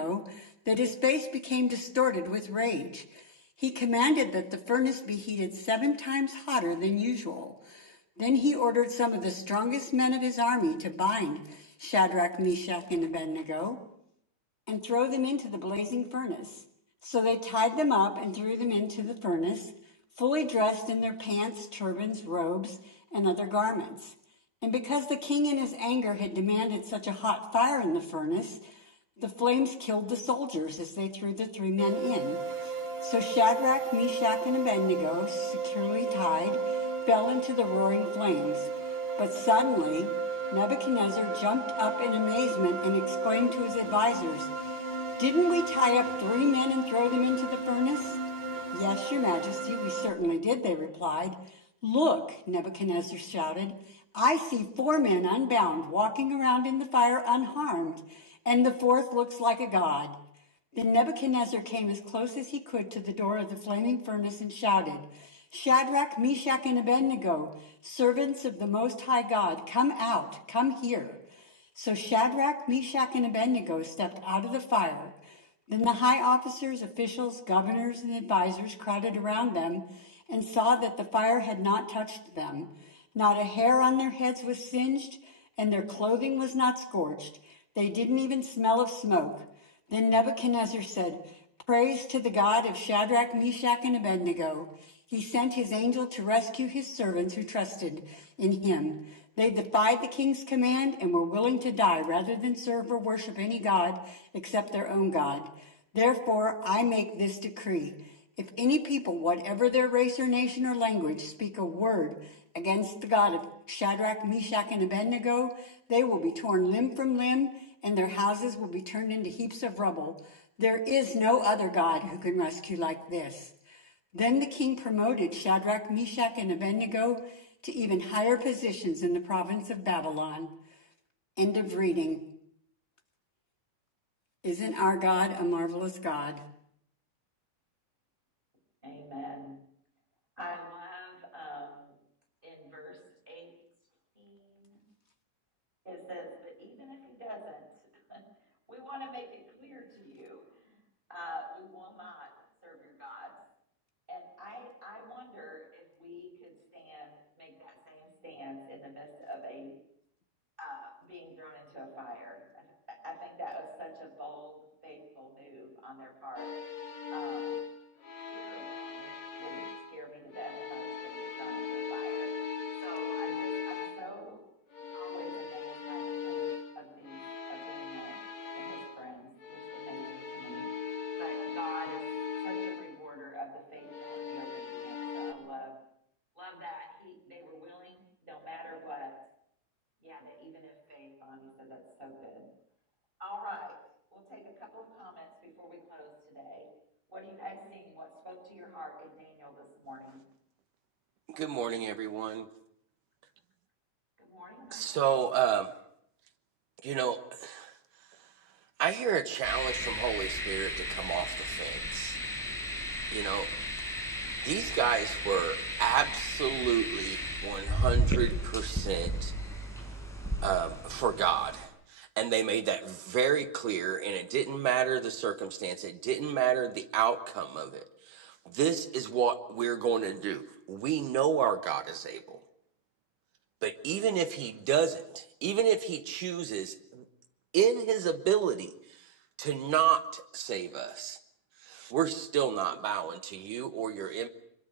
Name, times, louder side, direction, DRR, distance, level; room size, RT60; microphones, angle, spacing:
voice 1, 0.0-3.3 3.6-13.8 14.7-16.5 17.0-19.7 20.2-24.1 24.6-28.7 29.2-32.7 33.0-38.7 39.2-40.1 40.5-44.5 45.2-48.1 48.7-51.4 51.8-53.7 54.1-60.2 60.7-67.5 67.8-71.2 71.8-75.4 75.7-87.3 87.8-89.3 89.9-91.2 91.7-94.7 95.1-108.1 108.4-117.5 117.8-120.1 120.6-123.5 124.1-130.5 131.4-132.2 134.4-136.4, left 3 dB, 35° left, 6 dB, 1.1 m, -28 dB
sound 1, 31.8-50.1, right 4 dB, 55° right, 4.1 m, -34 dB
voice 2, 138.8-139.6 140.4-141.9 142.4-143.0 143.3-143.5 144.2-144.8 145.8-147.6 148.1-148.2 148.7-150.7 151.1-152.3 152.6-153.3 154.1-159.7 160.6-166.5 167.1-167.6 168.3-169.1 169.4-169.6 169.9-172.3 172.8-174.4 174.9-176.5 176.7-177.2 177.5-178.2 178.5-180.7 181.2-182.0 182.4-185.7 186.4-189.1 190.0-192.4 193.2-193.8 194.1-196.7 197.1-200.2 204.2-205.0, equal, 15° right, 1 dB, 6.1 m, -46 dB
sound 2, 166.4-170.0 170.3-174.2 174.7-179.1 179.4-183.0 183.8-185.3, left 6 dB, 60° left, 3.5 m, -39 dB
voice 3, 201.3-202.5 204.7-205.7 206.8-207.7 208.8-212.2 213.1-213.5 214.4-219.3 220.4-230.4 230.7-232.4 233.6-237.0 237.5-238.7 239.4-241.2 241.6-244.3, right 9 dB, 85° right, 10 dB, 2.9 m, -30 dB
Gas Sample, 209.4-221.6, equal, ahead, 7.2 m, -34 dB
24.0 x 22.0 x 7.9 m, 0.71 s
omnidirectional pair, 3.6 m